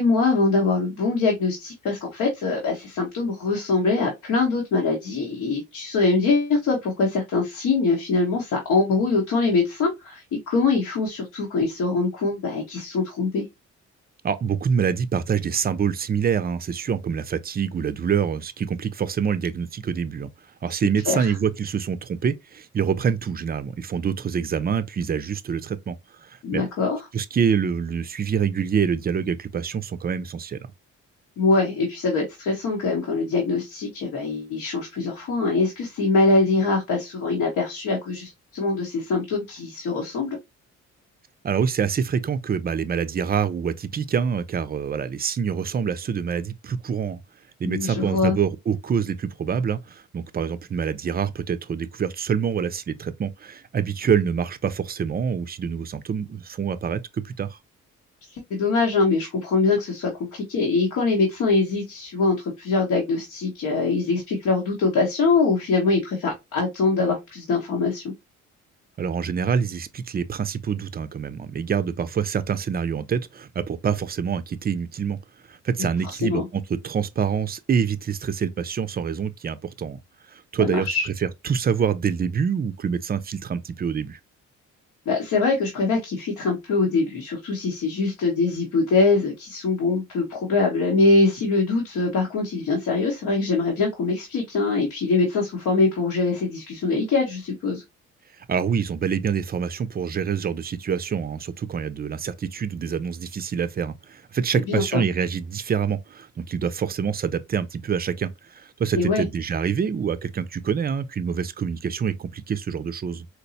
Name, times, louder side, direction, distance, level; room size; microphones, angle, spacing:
voice 1, 0.0-13.4 21.0-21.3 26.4-27.0 31.4-40.4 47.6-48.4 58.3-68.1 76.1-76.4 80.6-81.1 85.0-97.8 104.7-105.0 108.9-109.2, left 3 dB, 80° left, 1.2 m, -23 dB
voice 2, 14.2-20.3 20.6-26.0 26.2-26.6 27.1-30.7 41.4-47.2 47.6-57.6 69.0-75.2 75.5-80.0 80.3-84.2 98.5-113.3, right 7 dB, 30° right, 0.4 m, -26 dB
4.4 x 2.0 x 2.7 m
cardioid pair, 90°, 30 cm